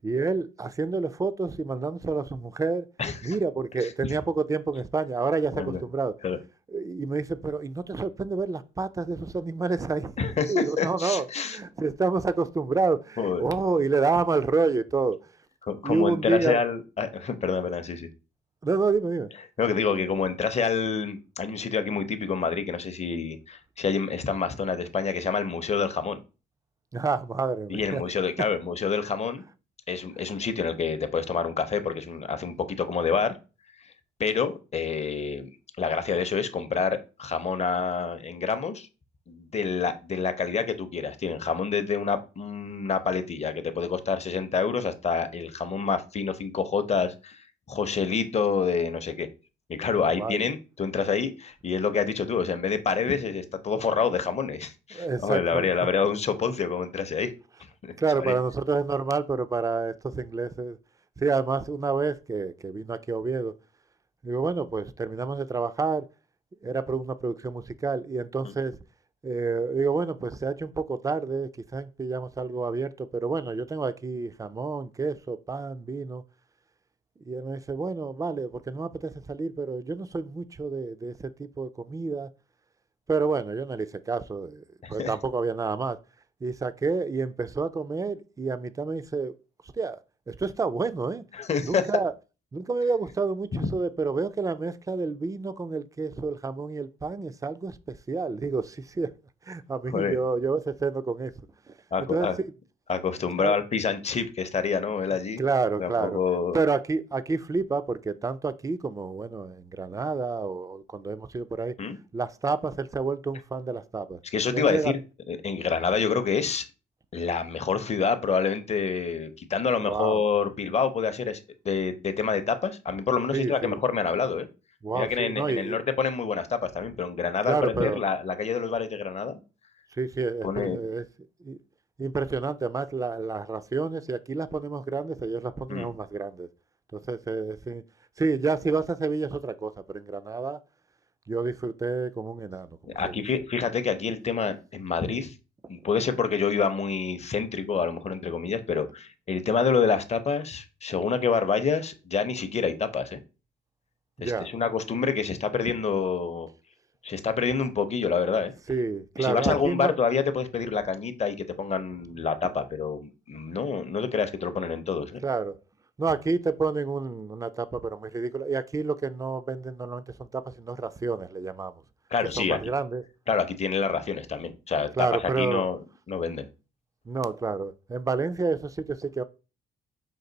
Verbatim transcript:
Y él haciéndole fotos y mandándoselas a su mujer, mira, porque tenía poco tiempo en España, ahora ya se ha acostumbrado. Y me dice, pero ¿y no te sorprende ver las patas de esos animales ahí? Y digo, no, no, si estamos acostumbrados. Joder. Oh, y le daba mal rollo y todo. Como entrase día... al... Perdón, perdón, sí, sí. No, no, dime, dime. No, que digo que como entrase al... Hay un sitio aquí muy típico en Madrid, que no sé si, si hay están más zonas de España, que se llama el Museo del Jamón. Ah, madre mía. Y el Museo del, claro, el Museo del Jamón es, es un sitio en el que te puedes tomar un café porque es un, hace un poquito como de bar, pero eh, la gracia de eso es comprar jamón a, en gramos de la, de la calidad que tú quieras. Tienen jamón desde una, una paletilla que te puede costar sesenta euros hasta el jamón más fino, cinco jotas, Joselito de no sé qué. Y claro, ahí vale. tienen, tú entras ahí y es lo que has dicho tú, o sea, en vez de paredes está todo forrado de jamones. Hombre, le habría, le habría dado un soponcio como entrase ahí. Claro, para nosotros es normal, pero para estos ingleses... Sí, además una vez que, que vino aquí a Oviedo, digo, bueno, pues terminamos de trabajar, era una producción musical, y entonces eh, digo, bueno, pues se ha hecho un poco tarde, quizás pillamos algo abierto, pero bueno, yo tengo aquí jamón, queso, pan, vino... Y él me dice, bueno, vale, porque no me apetece salir, pero yo no soy mucho de, de ese tipo de comida. Pero bueno, yo no le hice caso, porque tampoco había nada más. Y saqué y empezó a comer y a mitad me dice, hostia, esto está bueno, ¿eh? Nunca, nunca me había gustado mucho eso de, pero veo que la mezcla del vino con el queso, el jamón y el pan es algo especial. Digo, sí, sí, a mí Joder. yo, yo se ceno con eso. Entonces, sí, acostumbrado al fish and chip que estaría, ¿no? Él allí. Claro, claro. Poco... Pero aquí, aquí flipa porque tanto aquí como, bueno, en Granada o cuando hemos ido por ahí, ¿Mm? las tapas, él se ha vuelto un fan de las tapas. Es que eso te iba a decir, en Granada yo creo que es la mejor ciudad, probablemente, quitando a lo mejor wow. Bilbao, puede ser de, de tema de tapas. A mí por lo menos sí, es la sí. que mejor me han hablado, ¿eh? Wow, Mira que sí, en, no, en el y... norte ponen muy buenas tapas también, pero en Granada, claro, al parecer, pero... la, la calle de los bares de Granada... Sí, sí, pone... es... es... impresionante, además la, las raciones, si aquí las ponemos grandes, ellos las ponen mm. aún más grandes. Entonces, eh, sí, sí, ya si vas a Sevilla es otra cosa, pero en Granada yo disfruté como un enano. Como aquí, que... fíjate que aquí el tema en Madrid, puede ser porque yo iba muy céntrico, a lo mejor entre comillas, pero el tema de lo de las tapas, según a qué bar vayas, ya ni siquiera hay tapas, ¿eh? Es, es una costumbre que se está perdiendo... Se está perdiendo un poquillo, la verdad, ¿eh? Sí, claro. Si vas a algún bar todavía te puedes pedir la cañita y que te pongan la tapa, pero no, no te creas que te lo ponen en todos, ¿eh? Claro. No, aquí te ponen un, una tapa, pero muy ridícula. Y aquí lo que no venden normalmente son tapas, sino raciones, le llamamos. Claro, que son sí. más aquí, grandes. Claro, aquí tienen las raciones también. O sea, claro, tapas aquí no, no venden. No, claro. En Valencia esos sitios sí que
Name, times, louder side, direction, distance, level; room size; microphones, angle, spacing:
voice 1, 0.0-2.9 3.2-6.2 6.7-10.2 10.5-15.2 15.8-16.6 18.6-19.3 26.9-28.0 28.4-28.5 50.2-50.5 54.9-55.7 58.0-60.8 61.2-63.5 64.2-66.1 66.6-68.8 69.2-76.2 77.3-82.3 83.1-84.6 84.9-86.0 86.4-89.3 89.8-90.0 90.3-91.2 91.6-92.1 92.5-99.1 99.5-101.3 101.7-101.8 102.0-102.5 103.4-103.6 105.4-106.2 106.5-111.8 112.1-114.2 114.5-114.9 119.8-120.2 123.3-123.8 124.8-125.8 127.5-128.0 130.0-131.1 131.4-131.6 132.0-136.5 136.9-137.8 138.2-140.6 141.3-142.8 143.0-143.2 154.2-154.5 158.7-159.9 162.4-162.5 165.2-165.6 166.0-171.7 172.3-173.0 175.0-175.6 177.1-179.2, right 4 dB, 15° right, 0.4 m, -29 dB
voice 2, 3.0-3.4 3.8-3.9 5.5-5.8 6.2-6.4 10.2-11.6 13.2-13.4 15.6-18.1 19.6-26.2 27.7-29.4 29.9-33.3 34.2-35.5 35.8-38.9 39.3-47.4 47.7-49.3 49.7-57.3 57.8-57.9 58.2-58.3 68.4-68.5 84.8-85.1 91.3-91.8 99.9-100.2 101.9-102.3 102.9-105.4 105.8-106.6 111.8-112.0 114.3-115.0 115.3-116.6 117.1-121.4 121.6-124.5 124.9-129.3 130.4-130.8 135.7-135.9 142.9-145.3 145.7-153.2 154.2-156.5 157.0-158.5 159.2-165.2 172.1-172.6 173.3-174.9 175.2-175.8 176.1-176.5, left 5 dB, 35° left, 0.6 m, -27 dB
5.3 x 2.5 x 3.9 m
cardioid pair, 90°, 20 cm